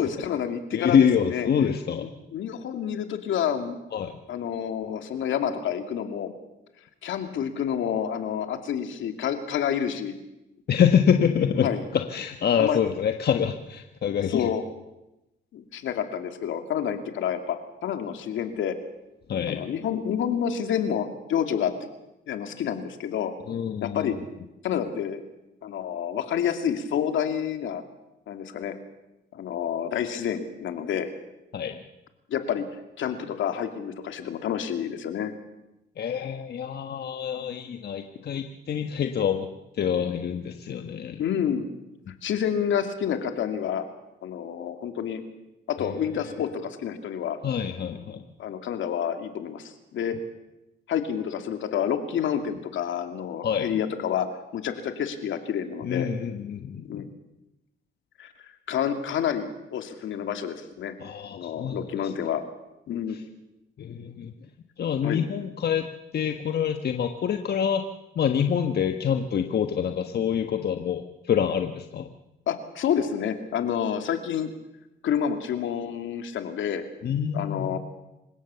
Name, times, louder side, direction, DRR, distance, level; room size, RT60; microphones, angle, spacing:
voice 1, 0.0-1.5 2.0-3.8 4.3-6.3 7.0-10.1 11.6-11.8 12.6-12.8 14.3-14.6 15.5-18.8 19.5-21.7 22.3-23.3 23.8-24.2 24.6-25.2 25.6-27.8 28.3-28.8 29.3-31.1 32.3-35.3 41.2-41.7 42.2-43.8 44.2-45.2 45.7-47.4 48.4-50.2 50.9-54.3 54.5-56.1 56.8-57.1 58.2-60.9 61.4-62.4 62.9-63.2 65.0-65.3 72.5-74.5 75.0-76.8 77.3-77.8, left 8 dB, 75° left, 7 dB, 2.6 m, -29 dB
voice 2, 0.7-2.1 3.9-4.1 10.7-14.5 19.3-19.6 23.5-24.0 31.5-31.8 36.0-39.5 39.8-41.2 47.4-48.2 53.4-53.7 55.8-57.1 61.0-61.8 63.8-64.3 64.8-65.9 66.1-67.8 68.1-72.1 77.0-77.8, left 8 dB, 55° left, 6 dB, 1.4 m, -26 dB
27.0 x 16.5 x 7.1 m, 0.94 s
cardioid pair, 90°, 20 cm